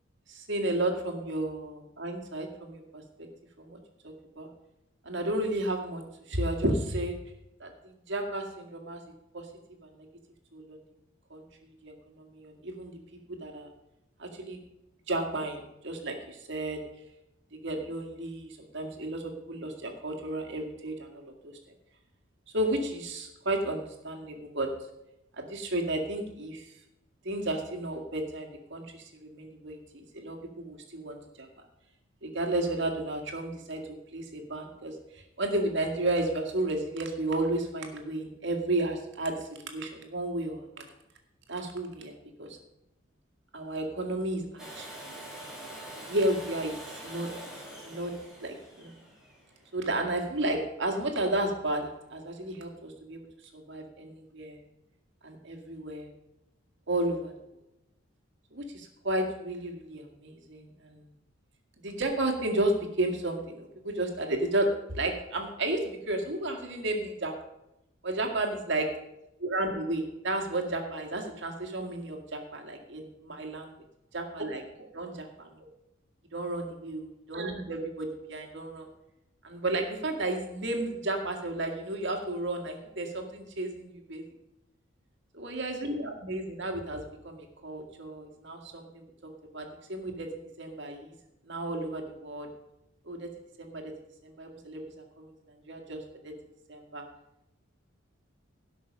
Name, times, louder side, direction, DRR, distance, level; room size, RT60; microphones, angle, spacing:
voice 1, 0.3-3.0 3.6-3.8 4.0-4.5 5.0-6.0 6.3-7.2 7.6-9.0 9.3-9.4 9.8-9.9 10.5-10.8 11.3-12.9 13.3-13.7 14.2-14.6 15.1-16.8 17.6-21.5 22.5-24.7 25.4-26.7 27.2-31.5 32.2-33.8 34.1-40.8 41.5-42.1 42.4-42.6 43.5-44.9 46.1-47.3 47.9-48.1 48.4-48.9 49.7-53.2 53.5-54.6 55.2-56.1 56.9-57.3 58.5-61.0 61.8-64.7 64.9-67.3 68.0-68.8 69.4-73.7 74.1-75.3 75.5-75.7 76.3-78.9 79.4-84.2 85.4-89.0 89.5-90.3 90.6-91.1 91.5-92.5 93.0-93.3 93.6-93.9 94.2-94.8 95.2-95.3 95.7-96.3 96.7-97.0, right 1 dB, 65° right, 3 dB, 2.0 m, -33 dB
Domestic sounds home sounds, 44.6-50.4 52.3-52.4, right 1 dB, 5° right, 4.1 m, -45 dB
17.0 x 6.1 x 5.3 m, 0.89 s
head